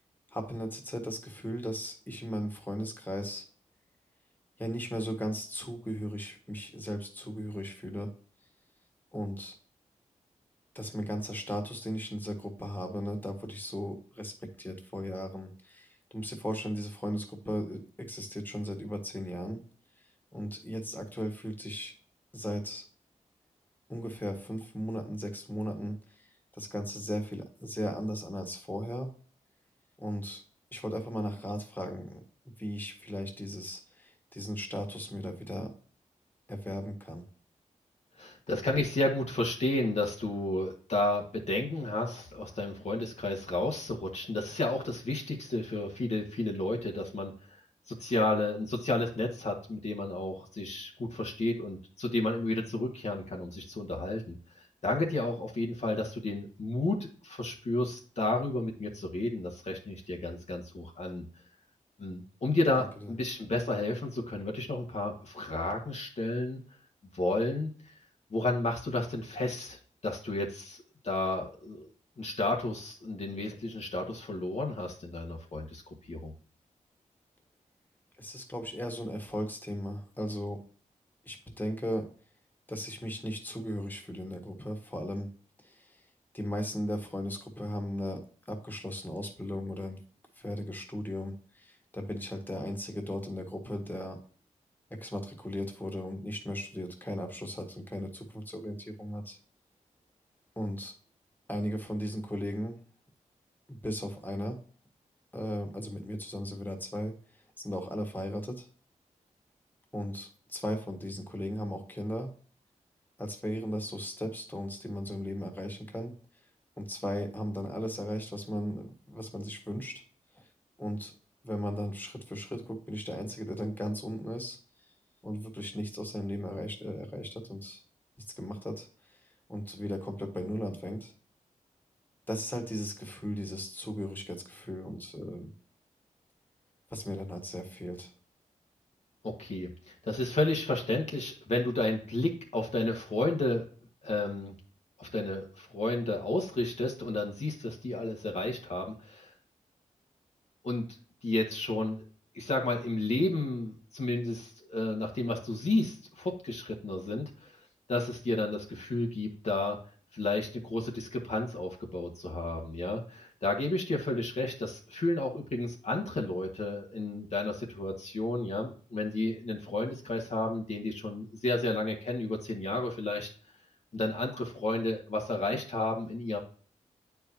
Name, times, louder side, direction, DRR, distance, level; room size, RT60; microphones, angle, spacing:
voice 1, 0.3-3.4 4.6-8.1 9.1-9.5 10.7-14.3 14.6-19.6 20.3-21.9 22.3-22.8 23.9-26.0 26.5-29.1 30.0-30.4 30.7-32.2 32.6-35.7 36.5-37.2 62.8-62.9 78.2-80.6 81.2-82.1 82.7-85.3 85.6-85.9 86.3-88.2 88.5-90.0 90.4-94.2 94.9-99.4 100.6-100.9 101.5-102.8 103.7-104.6 105.3-107.1 107.6-108.7 109.9-112.3 113.2-116.1 116.8-120.0 120.4-120.5 120.8-121.1 121.4-124.6 125.2-127.8 128.4-128.9 129.5-131.1 132.3-135.5 136.9-138.1, equal, 15° left, 3 dB, 1.7 m, -36 dB
voice 2, 38.2-47.3 47.9-54.4 54.8-61.2 62.0-66.6 67.1-67.9 68.3-70.8 71.0-71.9 72.2-76.3 139.2-143.6 144.0-144.5 145.0-149.3 150.6-150.8 151.2-152.0 152.3-157.5 157.9-159.8 160.1-173.3 173.9-176.4, left 2 dB, 55° left, 0 dB, 1.4 m, -32 dB
8.8 x 4.8 x 2.8 m, 0.42 s
cardioid pair, 65°, 13 cm